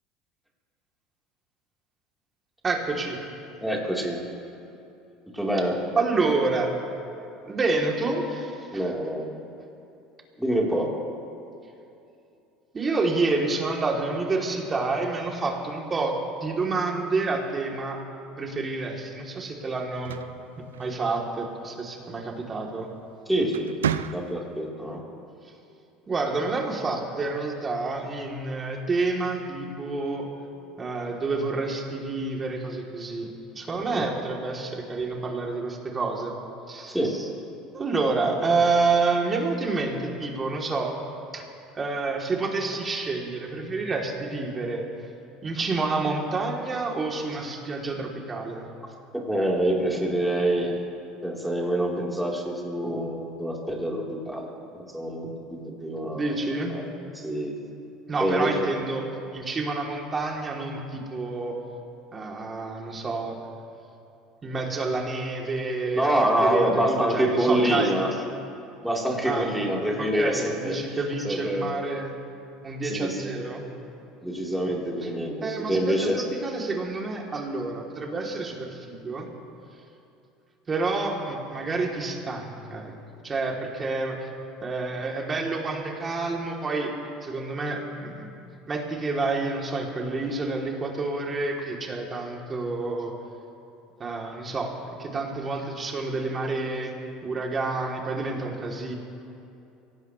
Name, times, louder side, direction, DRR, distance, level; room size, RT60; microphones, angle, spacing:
voice 1, 2.6-3.2 5.9-6.7 7.5-8.8 12.7-18.0 18.4-20.2 20.6-22.9 26.1-30.3 30.8-36.3 36.7-37.0 37.7-40.9 41.3-41.4 41.7-44.8 45.4-48.6 56.1-56.7 58.1-59.0 59.3-61.6 62.1-63.4 64.4-68.0 69.2-69.5 70.0-72.1 72.6-73.6 75.0-75.1 75.4-79.3 80.7-82.9 83.2-84.3 84.6-86.9 87.2-88.3 88.7-93.1 94.0-94.7 95.0-96.9 97.2-98.9, right 3 dB, 30° right, 0 dB, 3.2 m, -28 dB
voice 2, 3.6-4.2 5.3-5.8 8.7-9.3 10.4-10.9 23.3-25.0 33.9-34.1 36.9-37.3 49.3-50.8 51.2-56.4 56.7-56.8 57.1-57.5 58.2-58.7 65.9-68.1 68.8-71.0 71.2-71.7 72.8-73.3 74.2-76.2, right 1 dB, 5° right, -3 dB, 3.9 m, -26 dB
sound 1, 19.8-21.4 22.8-23.1 23.5-24.7, right 9 dB, 85° right, 0.4 m, -32 dB
23.0 x 18.0 x 3.3 m, 2.7 s
hypercardioid pair, 75°, 0 cm